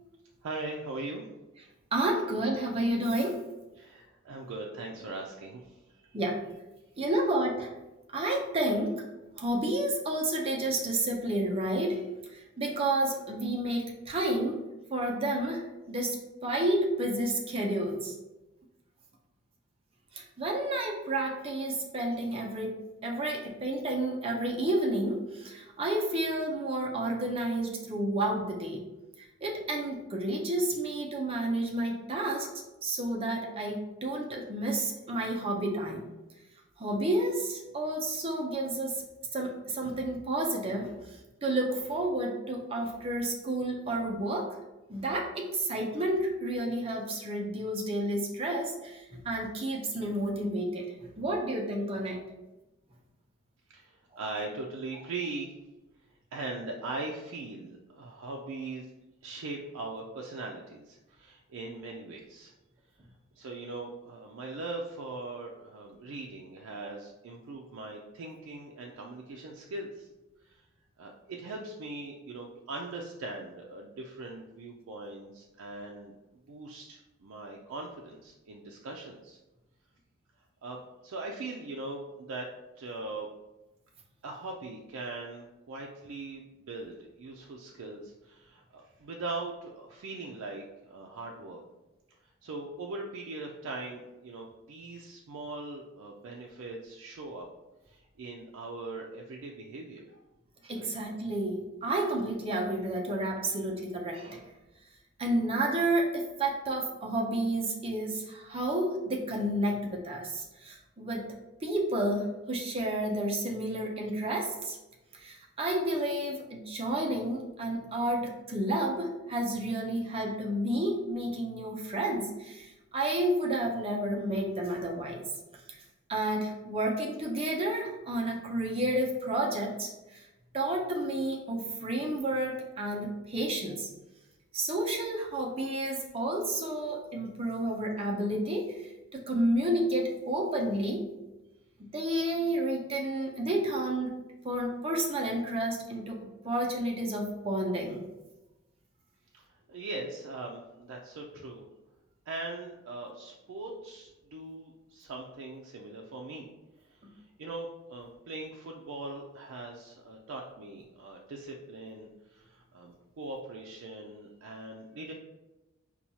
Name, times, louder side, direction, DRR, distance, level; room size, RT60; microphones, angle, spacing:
voice 1, 0.4-1.3 3.8-6.2 53.7-55.5 56.3-58.9 59.2-62.5 63.3-70.1 70.4-70.7 71.0-76.1 76.5-79.4 80.6-82.5 82.8-83.3 84.2-91.6 92.2-97.5 97.9-100.1 100.8-100.9 149.3-151.6 152.3-156.5 156.9-165.1, right 2 dB, 85° right, 0 dB, 0.4 m, -41 dB
voice 2, 1.9-3.4 6.1-6.4 7.0-7.7 8.1-9.0 9.4-12.0 12.3-14.6 14.9-16.2 16.4-18.1 20.1-28.8 29.2-32.5 32.8-36.1 36.8-39.0 39.3-41.0 41.4-44.5 44.9-52.2 100.6-104.4 105.2-111.3 111.6-114.8 115.1-125.2 126.1-130.3 130.5-133.9 134.5-141.0 141.9-144.1 144.4-148.0, right 1 dB, 25° right, 0 dB, 0.5 m, -31 dB
4.3 x 2.3 x 2.7 m, 1.0 s
head